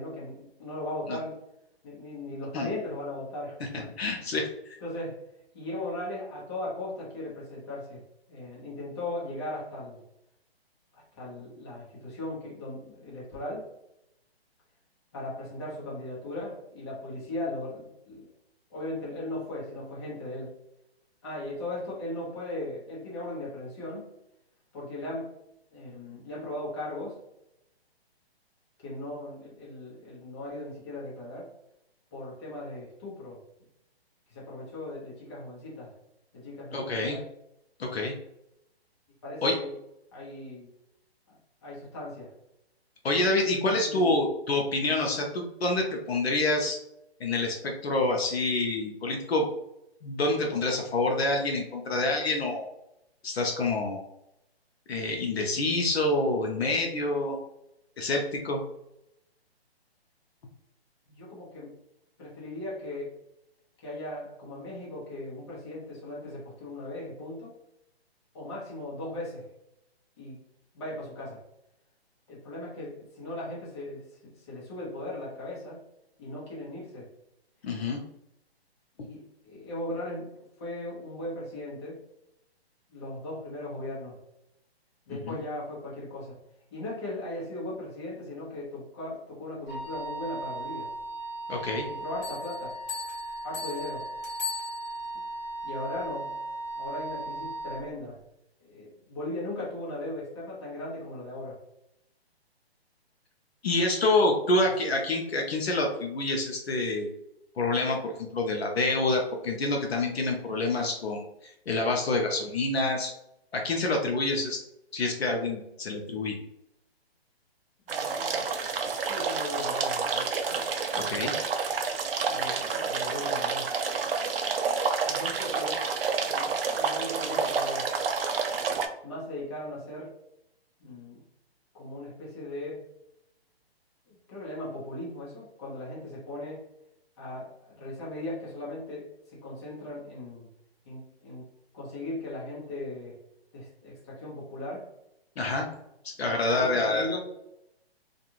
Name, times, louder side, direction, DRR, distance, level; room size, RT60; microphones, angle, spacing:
voice 1, 0.0-1.4 1.8-3.9 4.8-5.2 5.5-8.0 8.3-10.0 11.0-13.7 15.1-18.3 18.7-20.5 21.2-24.1 24.7-25.3 25.7-27.2 28.8-31.5 32.1-33.4 34.3-35.9 36.3-37.2 39.2-39.7 40.1-40.7 41.3-42.3 43.9-44.1 61.1-61.7 62.2-63.1 63.8-67.5 68.3-69.5 70.2-70.4 70.7-71.4 72.3-75.8 76.2-77.1 79.0-80.3 80.6-82.0 82.9-84.2 85.1-86.4 86.7-90.9 91.8-92.8 93.4-94.1 95.6-96.3 96.8-98.2 98.6-101.6 104.6-104.9 117.8-118.8 119.1-120.3 122.2-123.7 125.0-125.8 126.3-127.9 129.0-130.2 130.8-131.2 131.7-132.8 134.1-136.6 137.2-140.5 140.8-141.5 141.7-143.2 143.5-144.9 146.2-147.2, left 1 dB, 25° left, -6 dB, 0.9 m, -38 dB
voice 2, 3.7-4.8 36.7-37.2 37.8-38.1 39.4-39.6 43.0-46.8 47.2-49.5 50.0-52.7 53.2-54.0 54.9-57.4 58.0-58.6 77.6-78.0 85.1-85.4 91.5-91.9 103.6-107.1 107.6-113.1 113.5-114.6 114.9-116.4 120.9-121.3 145.4-145.7 146.0-147.2, left 2 dB, 70° left, 2 dB, 0.7 m, -27 dB
Wind instrument woodwind instrument, 89.7-97.9, right 2 dB, 15° right, 0.6 m, -37 dB
sound 1, 92.2-95.2, left 5 dB, 55° left, 1.2 m, -39 dB
sound 2, 117.9-128.9, right 5 dB, 65° right, 0.5 m, -29 dB
2.5 x 2.4 x 2.9 m, 0.83 s
hypercardioid pair, 165°, 32 cm